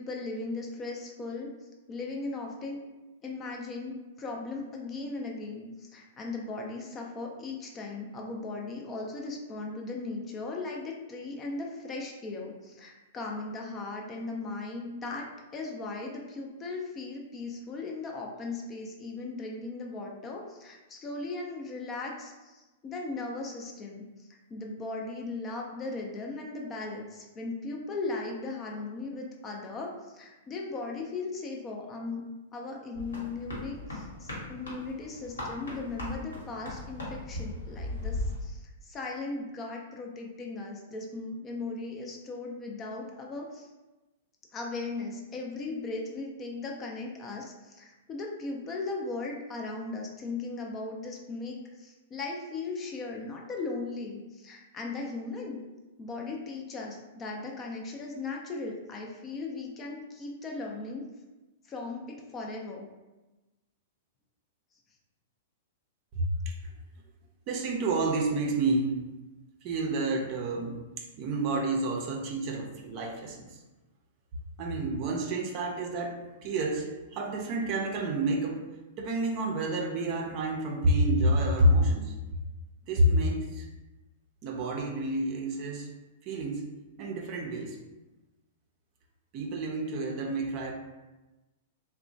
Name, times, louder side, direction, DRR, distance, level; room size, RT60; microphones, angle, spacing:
voice 1, 0.0-2.8 3.2-15.3 15.5-43.7 44.5-55.6 56.0-61.1 61.6-62.9, left 3 dB, 25° left, 0 dB, 0.4 m, -38 dB
sound 1, 32.9-38.4, left 2 dB, 85° left, 1.0 m, -38 dB
voice 2, 66.1-66.5 67.5-69.0 69.6-73.6 74.6-76.9 77.1-78.6 79.0-82.1 82.8-83.7 84.4-85.9 86.2-86.7 87.0-87.8 89.3-90.7, right 1 dB, 45° right, 0 dB, 0.5 m, -29 dB
2.8 x 2.1 x 2.6 m, 1.1 s
hypercardioid pair, 110°, 0 cm